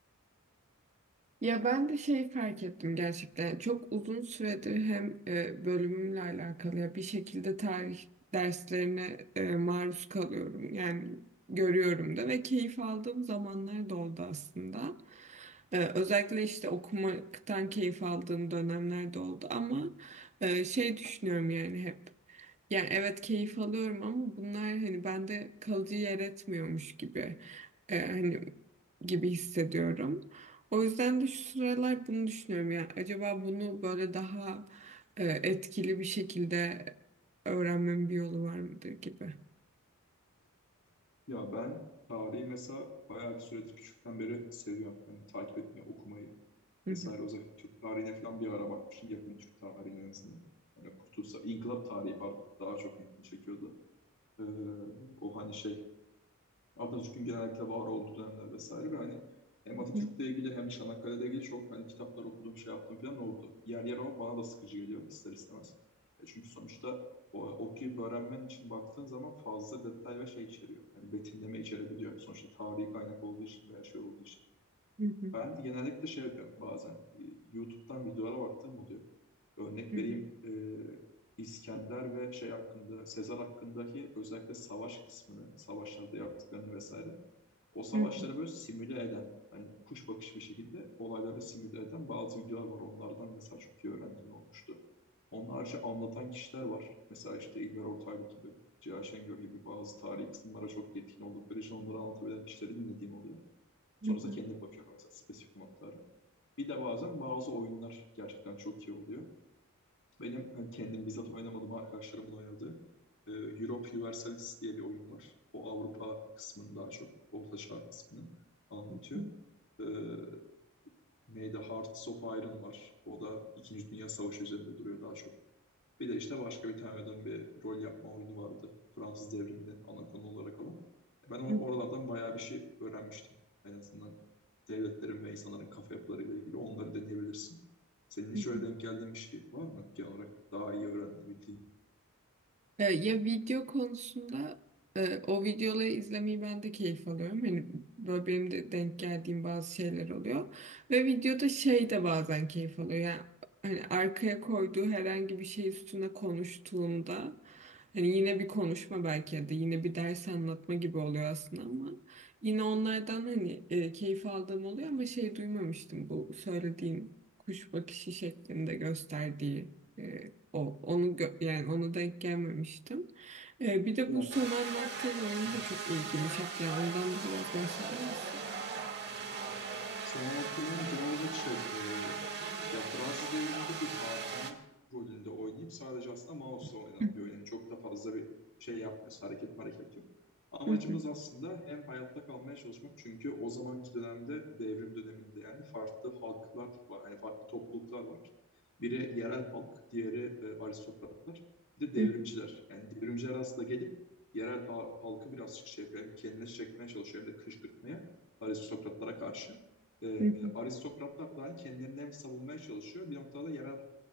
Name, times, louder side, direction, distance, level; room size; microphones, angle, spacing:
voice 1, 1.4-8.0 8.3-11.2 11.5-22.0 22.3-28.5 29.0-36.9 37.5-39.4 46.9-47.1 59.9-60.1 75.0-75.3 79.9-80.2 87.9-88.3 104.0-104.4 118.9-119.3 131.5-131.6 138.3-138.7 142.8-144.6 144.9-153.2 153.6-167.1 167.5-169.7 170.0-178.4 186.6-186.7 187.0-187.2 190.7-191.0 202.0-202.1 210.2-210.5, right 2 dB, 30° right, 0.6 m, -34 dB
voice 2, 41.3-41.8 42.1-46.3 46.9-47.4 47.8-49.3 49.6-50.4 50.8-52.9 53.2-53.7 54.4-55.8 56.8-59.2 59.6-65.7 66.2-67.0 67.3-74.4 75.3-79.0 79.6-81.0 81.4-87.1 87.7-94.8 95.3-98.5 98.8-103.4 104.0-104.6 104.8-106.0 106.6-109.3 110.2-112.7 113.3-117.0 117.3-118.3 118.7-119.2 119.8-120.4 121.3-125.2 126.0-128.6 129.0-130.7 131.2-133.2 133.6-134.1 134.7-137.6 138.1-141.6 174.1-174.3 180.0-182.2 182.7-184.6 184.9-188.3 188.6-190.0 190.6-198.2 198.8-199.7 199.9-200.8 201.3-201.4 201.8-203.9 204.3-207.6 207.8-208.0 208.4-209.6 210.0-213.8, left 1 dB, 60° left, 3.4 m, -41 dB
sound 1, 174.3-184.5, right 5 dB, 50° right, 1.8 m, -39 dB
24.5 x 23.0 x 2.2 m
head